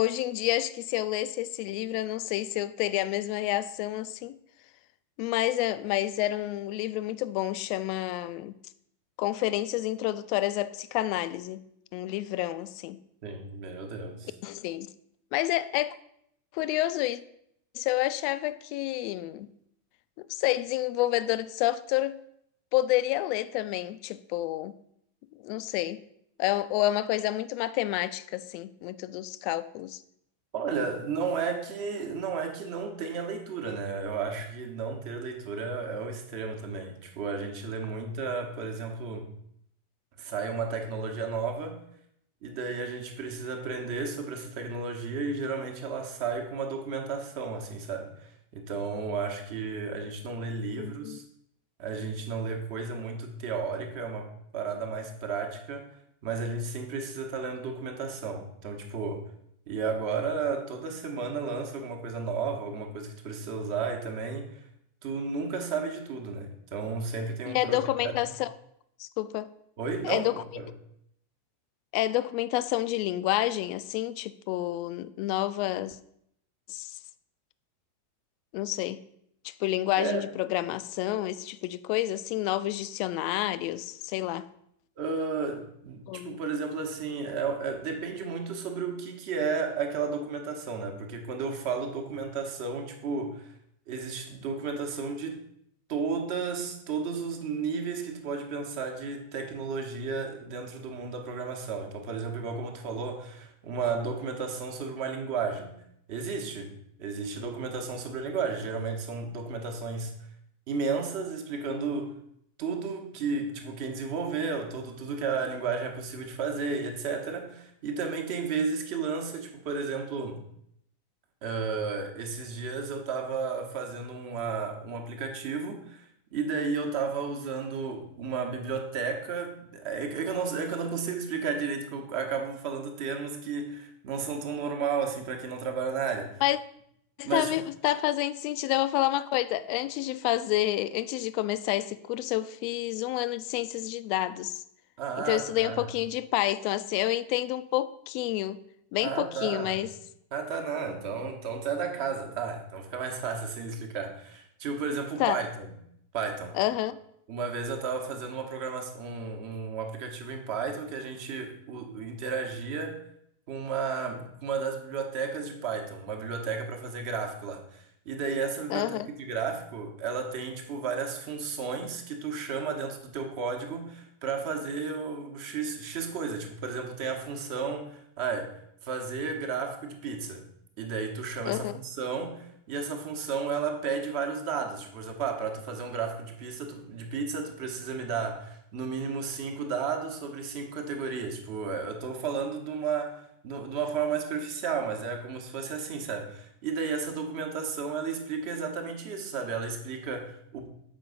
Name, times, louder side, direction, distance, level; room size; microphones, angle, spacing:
voice 1, 0.0-4.4 5.2-8.5 9.2-11.6 11.9-13.0 14.4-14.9 15.3-16.0 16.5-17.2 17.7-19.5 20.2-22.2 22.7-24.7 25.4-26.0 26.4-30.0 50.8-51.2 67.5-68.5 69.0-69.5 70.0-70.3 71.9-76.0 76.7-77.0 78.5-79.0 79.4-84.5 86.1-86.4 136.4-136.6 137.2-144.6 145.2-148.6 148.9-149.9 155.2-155.4 156.5-157.0 168.7-169.1 181.4-181.7, left 15 dB, 45° left, 0.3 m, -29 dB
voice 2, 13.2-14.3 30.5-39.3 40.2-41.8 42.4-51.2 51.8-55.9 56.2-59.2 59.7-64.7 65.0-68.4 69.8-70.7 80.0-80.2 85.0-93.5 93.9-95.4 95.9-105.7 106.1-106.7 107.0-110.1 110.7-112.1 112.6-120.4 121.4-126.0 126.3-136.4 137.2-137.6 145.0-145.9 149.0-149.9 150.3-155.8 156.1-156.6 157.3-163.0 163.5-180.5 180.8-200.7, right 5 dB, 45° right, 1.0 m, -33 dB
6.9 x 4.9 x 3.9 m
figure-of-eight pair, 90°, 0 cm